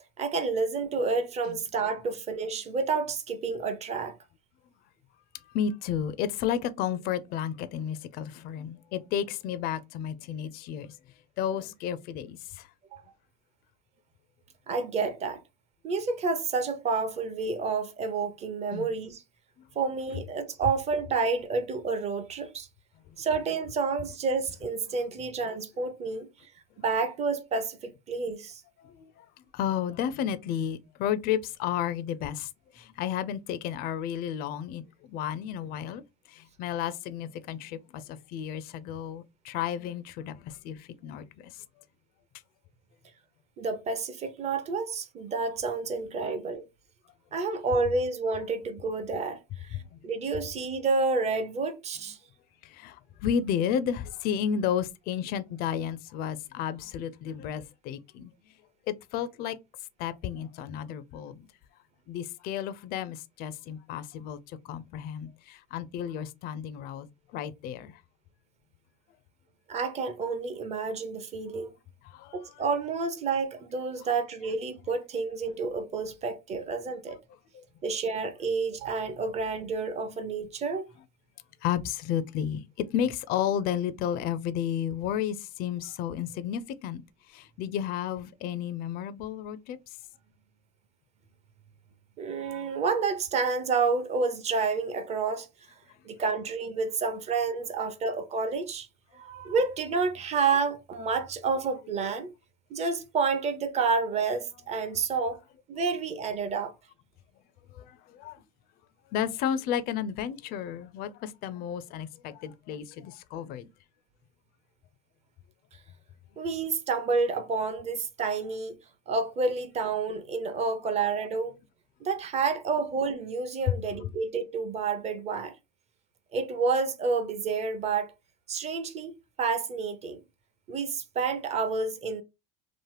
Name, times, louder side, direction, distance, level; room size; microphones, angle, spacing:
voice 1, 0.2-4.2 12.9-13.0 14.7-15.4 15.8-19.2 19.8-22.7 23.2-26.5 26.8-28.6 43.6-46.6 47.3-52.2 69.7-71.7 72.3-77.2 77.8-80.9 92.2-95.5 96.0-98.9 99.1-102.3 102.7-105.4 105.7-106.7 116.4-118.8 119.1-121.6 122.0-125.5 126.3-128.1 128.5-129.1 129.4-130.2 130.7-132.2, right 4 dB, 35° right, 0.7 m, -29 dB
voice 2, 5.3-11.0 11.4-12.7 18.7-18.9 28.8-29.3 29.5-36.0 36.3-41.6 46.2-46.3 49.7-50.0 52.6-58.3 58.9-59.6 60.0-61.4 62.1-68.0 72.0-72.6 77.5-77.7 81.6-90.0 107.7-108.4 109.1-113.7 123.7-123.8, left 9 dB, 50° left, 0.4 m, -32 dB
2.9 x 2.1 x 3.2 m
supercardioid pair, 100°, 21 cm